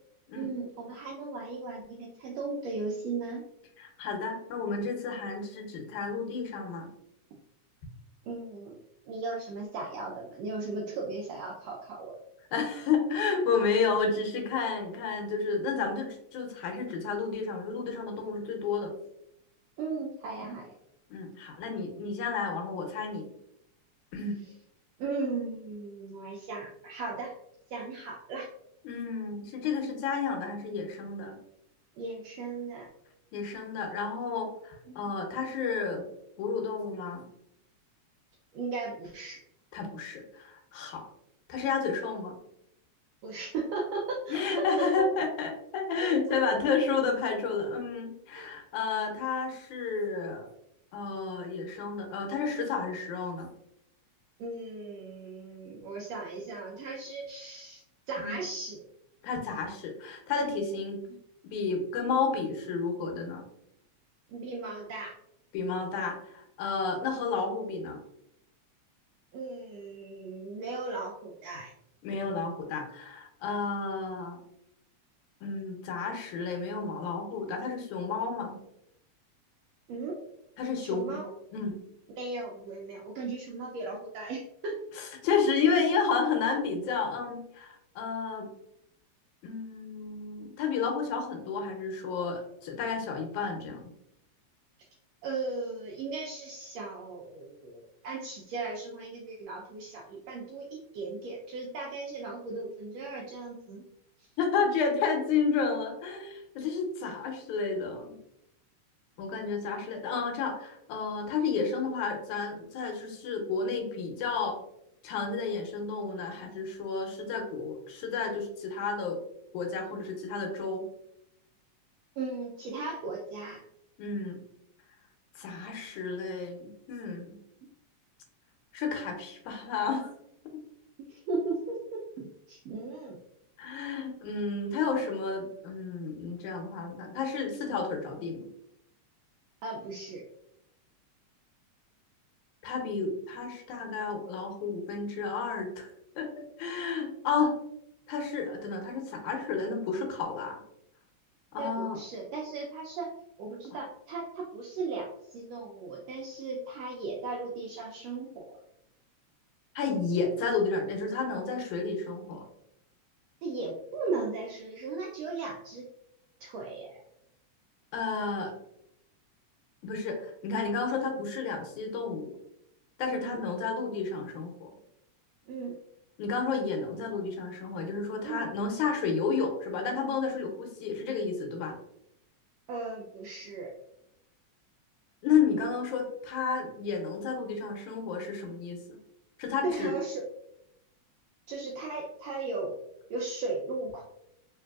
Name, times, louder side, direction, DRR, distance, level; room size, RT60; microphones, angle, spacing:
voice 1, 0.3-3.4 7.3-7.4 8.3-8.8 9.1-12.2 19.8-20.7 25.0-27.3 27.7-28.5 32.0-32.9 34.9-35.0 38.5-39.4 43.2-45.0 46.0-46.4 48.3-48.5 54.4-58.9 64.3-65.1 69.3-71.7 79.9-80.2 80.8-81.3 82.2-84.8 95.2-103.8 104.2-104.3 122.2-123.6 131.1-133.2 139.6-140.2 151.6-153.1 153.4-158.6 163.4-165.9 166.4-167.0 173.1-173.4 175.5-175.8 178.2-178.5 182.7-183.7 189.6-190.2 191.5-192.7 193.1-194.0, right 3 dB, 80° right, -1 dB, 1.5 m, -37 dB
voice 2, 3.8-6.9 12.5-18.9 20.4-20.5 21.1-23.3 24.1-24.4 28.9-31.4 33.3-36.0 36.4-37.3 39.7-41.0 41.5-42.4 44.3-50.5 50.9-53.5 58.2-58.4 59.2-61.0 61.4-63.4 65.5-68.0 72.0-74.4 75.4-78.6 80.6-81.2 81.5-81.8 85.0-88.5 89.4-93.9 104.4-108.2 109.2-114.6 115.0-119.2 119.5-120.8 124.0-124.4 125.4-127.4 128.7-130.1 133.6-138.5 142.6-145.9 146.2-147.5 148.1-150.6 151.5-152.0 159.8-162.4 167.9-168.5 169.8-172.3 173.0-174.7 176.2-181.8 185.2-188.8 189.4-189.9, left 5 dB, 90° left, 2 dB, 2.2 m, -31 dB
4.4 x 3.2 x 2.3 m, 0.78 s
omnidirectional pair, 3.3 m